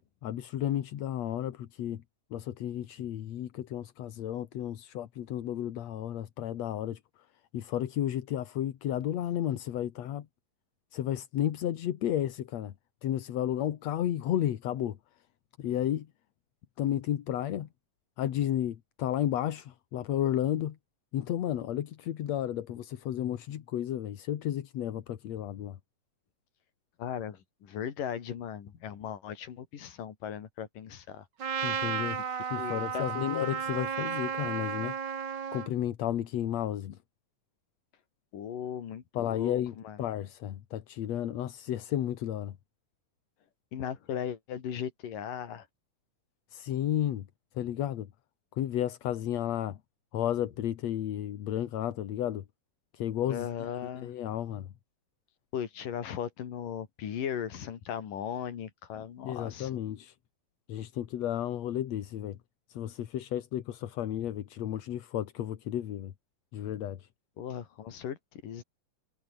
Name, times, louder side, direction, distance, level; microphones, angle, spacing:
voice 1, 0.2-2.0 2.3-7.0 7.5-10.3 10.9-12.7 13.0-15.0 15.6-16.1 16.8-17.7 18.2-20.8 21.1-25.8 31.6-32.2 32.5-35.0 35.5-37.0 39.1-42.5 46.5-47.3 47.5-48.1 48.5-49.8 50.1-52.4 52.9-53.5 54.0-54.7 59.2-60.1 60.7-62.4 62.7-66.1 66.5-67.1, left 11 dB, 60° left, 2.3 m, -32 dB
voice 2, 27.0-31.3 31.7-31.8 32.6-33.5 38.3-39.6 39.8-40.0 43.7-45.7 53.3-54.1 55.5-59.8 67.4-68.6, left 9 dB, 75° left, 3.9 m, -37 dB
Trumpet, 31.4-35.7, right 7 dB, 40° right, 2.0 m, -33 dB
omnidirectional pair, 3.8 m